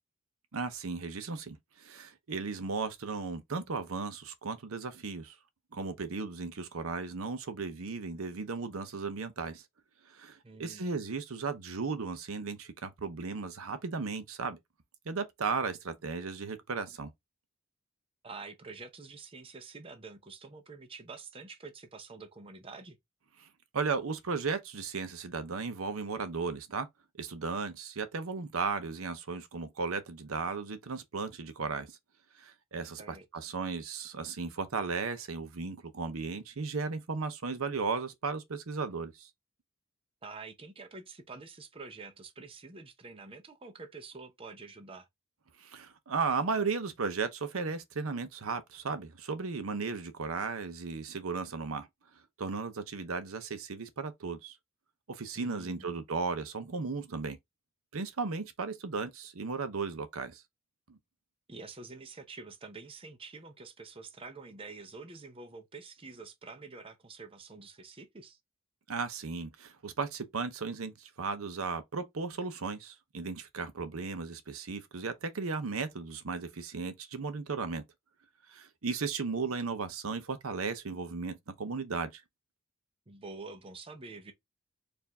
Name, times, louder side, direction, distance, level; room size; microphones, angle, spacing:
voice 1, 0.5-5.4 5.7-9.6 10.1-14.6 15.1-17.1 23.4-23.5 23.7-26.9 27.2-31.9 32.4-39.3 45.6-51.9 52.4-54.6 55.1-57.4 57.9-60.4 60.9-61.0 68.9-77.8 78.5-82.2, right 4 dB, 85° right, 0.7 m, -35 dB
voice 2, 10.4-11.0 18.2-23.0 33.0-33.3 40.2-45.1 55.3-55.9 61.5-68.4 83.1-84.3, right 4 dB, 25° right, 0.6 m, -47 dB
4.5 x 2.6 x 3.5 m
head